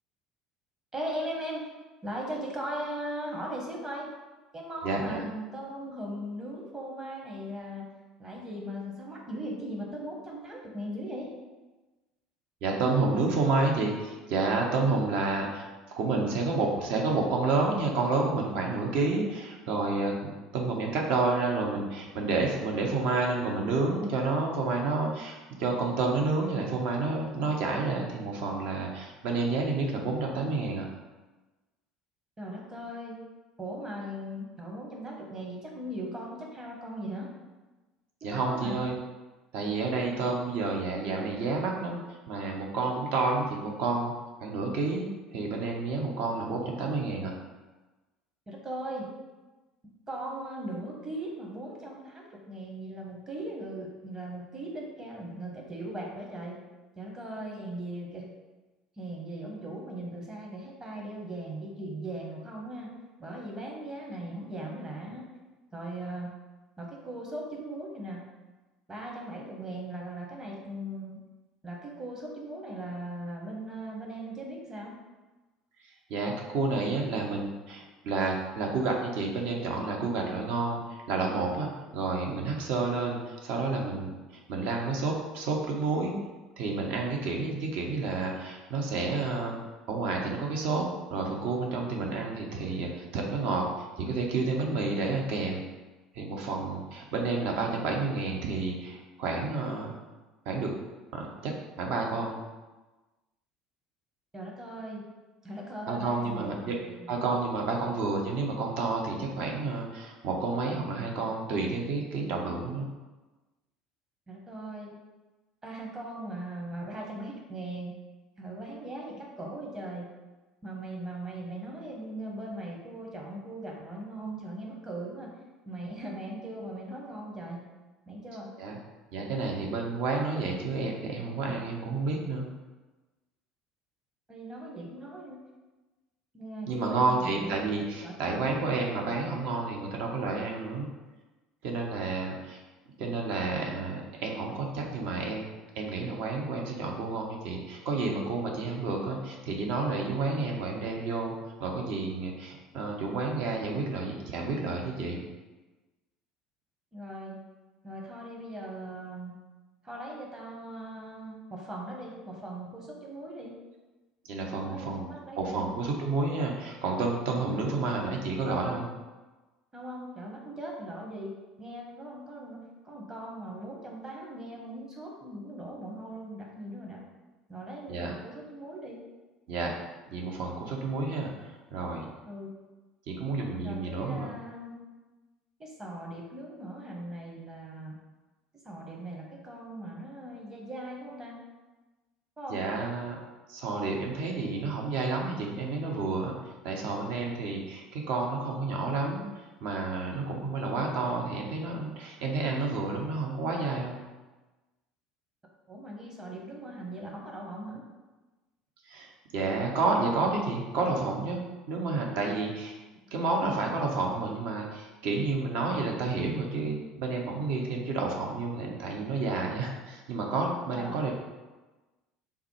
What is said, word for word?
Ê, em em em lại cho chị coi, ờ, hỏi này xíu coi, cái món mà Dạ, tôm hùm nướng phô mai này là là cái gì mà sao mắc dữ vậy? Cái gì mà tới bốn trăm tám mươi ngàn dữ vậy? dạ tôm hùm nướng phô mai á chị. Dạ tôm hùm là của mình sẽ có một sẽ có một con lớn nha, con lớn của mình khoảng nửa ký. Rồi à, tôm hùm em cắt đôi ra rồi mình mình để mình để phô mai lên rồi mình nướng cho nó phô mai nó cho con tôm nó nướng với lại phô mai nó nó chảy ra thì một phần là bên em giá niêm yết là bốn trăm tám mươi ngàn ạ. Trời đất ơi, ủa mà nội bốn trăm tám mươi ngàn vậy chắc cũng nhiều con, chắc hai ba con gì hả? Chứ Dạ không to chị mà. ơi, tại vì ở đây tôm bây giờ dạ dạo này giá mắc lắm, mà một con cũng to lắm chị, một con khoảng nửa ký thì bên em giá một con là bốn trăm tám mươi ngàn ạ. Trời đất ơi, con ờ, nửa ký mà bốn trăm tám mươi ngàn gì là một ký là, là một ký tính ra là gần cả triệu bạc đó trời. Trời đất ơi, hàng gì kìa, hèn gì ông chủ mà nhìn từ xa kìa thấy tay đeo vàng dây chuyền vàng rồi không á, bởi vì bán giá này không vào mới lạ. Rồi ờ, rồi cái cua sốt trứng muối này nè, ba trăm bảy mươi ngàn, là là cái này ừm, là cái cua sốt trứng muối này là là bên ờ, bên em chế biến sao? Dạ cái cua này á là mình là là cua gạch nha chị, bên em chọn là cua gạch loại ngon, là loại một á, rồi mình hấp sơ lên, sau đó là mình mình lăn với sốt sốt nước muối. Thì mình ăn cái kiểu như cái kiểu như là nó sẽ, ơ, ở ngoài thì nó có cái sốt, rồi phần cua bên trong thì mình ăn thì thì thịt nó ngọt, chị có thể kêu thêm bánh mì để ăn kèm. Thì một phần bên em là ba trăm bảy mươi ngàn thì khoảng, ơ, khoảng được, ờ, chắc khoảng ba con. Trời đất ơi, trời đất ba ơi, ba con nhưng trăm mà mà bảy mươi nh ngàn ba con nhưng mà ba con vừa, chứ nếu mà con to thì chắc khoảng, ơ, một con mấy hoặc là hai con tùy theo cái cái trọng lượng nữa. Trời đất ơi, ba con mà mà ba trăm bảy mươi ngàn, trời bán giá gì cắt cổ vậy trời. Mà mày mà mày mày nói bên mày cua chọn cua gạch loại ngon, trời nghe mắc cười quá. Mày mày ăn chưa mà mày nói ngon trời, mày ăn chưa? Dạ, dạ cái này thì bên quán nói vậy chứ em thì em hông có ăn, em cũng hông biết nữa. Ê, nói vậy cũng nói nữa. Nghe Nhưng mà chứ ngon chị, tại vì lỡ tại quán của em mà bán hổng ngon thì người ta đâu có lại ăn nữa. Cho nên là cho nên là, à, em hổng có chắc nhưng mà em em nghĩ là quán của em sẽ chọn cua ngon cho chị. Có gì mà cua mà chị hông được á, thì chị nói lại với quán em rồi em đem vô, rồi có gì, ờ, chủ quán ra giải quyết lại giải quyết lại với chị. rồi, rồi thôi đi bây giờ, ờ, thôi lấy cho tao ờ, một phần đó đi, một phần cua súp trứng muối đi. Vậy là phần một Lấy gì phần cho mắc lấy một đi. phần cua súp trứng muối ha. Còn tôm tôm hùm nướng phô mai hồi nãy chị có Không gọi không? không, không không, trời mắc muốn chết, mày gọi gì? Nghe có có có một con mà bốn trăm tám mươi, nghe muốn sốt muốn đổ mồ hôi luôn, đặt gì nữa mà đặt. Rồi lấy một Dạ, phần cua súp trứng muối đi. dạ, vậy một phần cua súp trứng muối ha. Rồi, Ừ, chị có muốn dùng rồi dùng gì cái nữa không ạ? à, cái sò điệp nướng mỡ hành này là, cái sò điệp này là cái con mà nó dai dai phải không ta? Phải không? Dạ, sò điệp em thấy thì nó hổng dai lắm á chị, em thấy nó vừa á. Tại sò bên em thì cái con nó không có nhỏ lắm, mà nó cũng không phải là quá to, thì em thấy nó em thấy ăn nó vừa lắm, nó hông có quá dai đâu. Ủa mà ghi sò điệp nướng mỡ hành vậy là không có đậu phộng hả? Dạ có, dạ có chứ chị, có đậu phộng chứ, nướng mỡ hành, tại vì cái món đó phải có đậu phộng rồi, nhưng mà, kiểu như, mình nói vậy là người ta hiểu rồi chứ bên em hổng có ghi thêm chữ đậu phộng vô tại tại vì nó dài á, nhưng mà có bên em có Trời, thêm.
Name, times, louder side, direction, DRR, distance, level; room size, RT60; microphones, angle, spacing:
voice 1, 0.9-1.6 2.0-4.1 4.5-7.9 8.2-11.3 32.4-33.2 33.6-37.3 38.2-38.9 48.5-49.1 50.1-56.6 57.0-58.3 59.0-62.9 63.2-65.3 65.7-66.3 66.8-68.3 68.9-71.2 71.6-74.9 104.3-105.1 105.4-107.1 114.3-115.0 115.6-118.0 118.4-120.1 120.6-125.3 125.7-127.6 128.1-128.5 134.3-135.4 136.3-137.6 137.9-138.6 156.9-157.4 157.8-159.4 159.8-163.5 164.6-165.7 167.5-167.8 168.4-168.8 169.7-177.0 177.5-179.0 182.3-182.6 183.6-184.8 185.6-188.0 188.6-191.4 192.4-192.6 205.7-207.8 220.7-221.1, right 1 dB, 20° right, -1 dB, 0.8 m, -39 dB
voice 2, 4.8-5.2 12.6-15.7 16.0-30.9 38.2-38.9 39.5-42.0 42.3-44.1 44.4-45.1 45.3-47.3 76.1-84.1 84.5-86.1 86.6-89.6 89.9-95.6 96.1-99.9 100.5-100.7 101.1-102.4 105.9-106.8 107.1-112.9 128.6-128.8 129.1-132.5 136.7-140.9 141.6-142.6 143.0-145.5 145.7-151.3 151.6-155.2 164.3-165.1 165.4-168.9 177.9-178.2 179.5-179.8 180.1-182.1 183.1-184.3 192.5-193.2 193.5-196.4 196.6-204.0 208.9-211.4 211.7-212.8 213.1-221.1, right 3 dB, 55° right, 0 dB, 0.5 m, -30 dB
3.4 x 2.1 x 3.0 m, 1.2 s
figure-of-eight pair, 65°, 3 cm